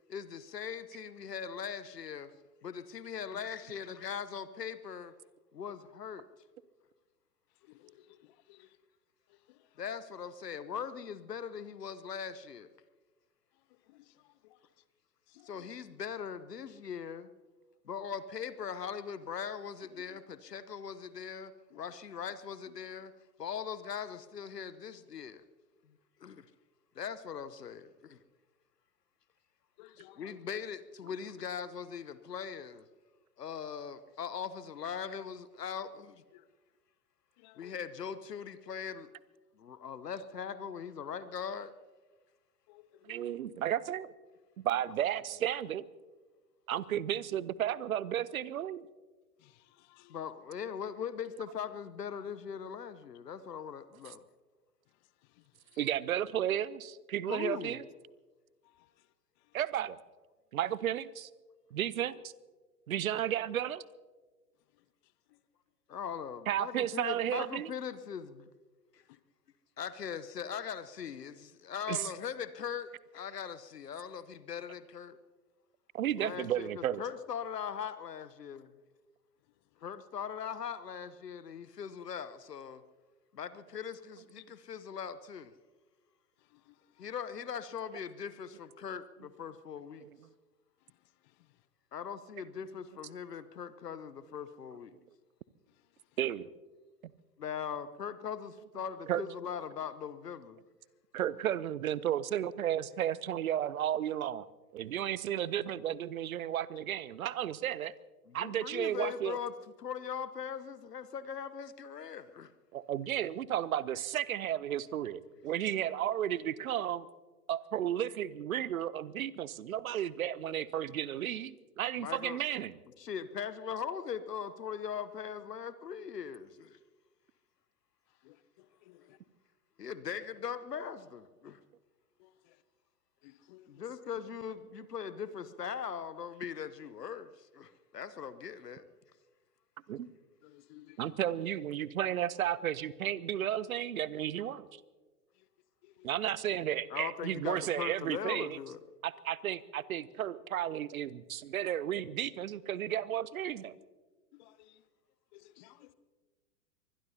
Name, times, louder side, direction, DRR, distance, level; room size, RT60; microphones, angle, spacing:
voice 1, 0.1-2.3 2.6-5.1 5.5-6.3 9.8-12.7 15.4-17.3 17.8-23.1 23.4-25.4 26.2-26.5 27.0-28.2 30.1-32.9 33.4-36.2 37.6-39.1 39.6-41.7 50.1-54.2 57.3-57.8 65.9-68.5 68.9-69.0 69.8-75.2 76.2-78.7 79.8-82.8 83.3-85.5 87.0-90.1 91.9-94.9 97.4-100.6 108.3-109.5 109.8-112.5 122.0-122.4 123.0-126.8 129.8-131.6 133.7-138.8 146.9-148.8, left 7 dB, 70° left, 14 dB, 1.0 m, -40 dB
voice 2, 29.8-30.3 37.4-37.7 128.9-129.0 133.5-133.6 140.5-140.9 155.3-155.7, left 17 dB, 30° left, 15 dB, 0.8 m, -55 dB
voice 3, 43.0-44.1 44.6-45.8 46.7-48.9 54.1-54.2 55.8-57.8 59.5-60.0 60.5-61.3 61.7-62.3 62.9-63.8 66.5-67.7 71.9-72.1 75.9-77.0 90.0-90.1 96.2-96.5 99.1-99.2 101.1-104.5 104.7-107.9 108.3-109.4 112.7-117.1 117.5-122.8 139.9-140.1 141.0-144.8 146.0-148.6 149.0-153.7, right 11 dB, 60° right, 20 dB, 0.8 m, -33 dB
24.0 x 21.0 x 2.8 m, 1.3 s
figure-of-eight pair, 110°, 49 cm